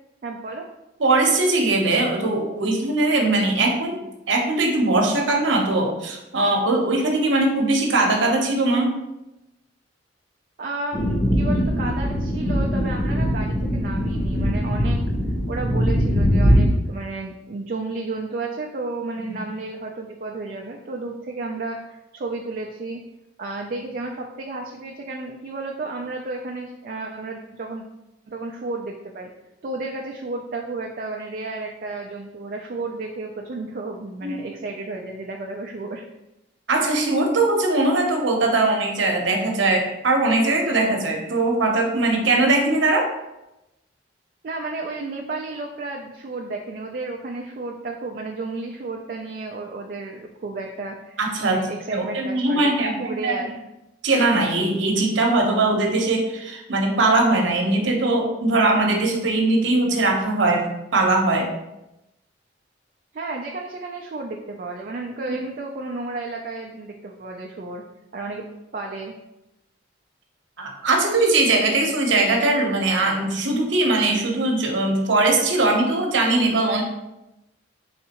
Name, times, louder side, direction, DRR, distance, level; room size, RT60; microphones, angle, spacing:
voice 1, 0.2-0.6 10.6-15.0 15.5-23.0 23.4-27.8 28.3-29.3 29.6-36.0 44.4-53.6 63.1-67.8 68.1-68.5 68.7-69.1, right 3 dB, 45° right, 1 dB, 0.3 m, -32 dB
voice 2, 1.0-4.0 4.3-8.9 19.2-19.4 34.2-34.4 36.7-43.0 51.2-51.6 51.9-53.4 54.0-60.6 60.9-61.5 70.6-76.8, right 2 dB, 75° right, 1 dB, 0.8 m, -20 dB
sound 1, 10.9-16.7, equal, 15° left, 0.5 m, -21 dB
4.1 x 3.5 x 2.9 m, 0.92 s
head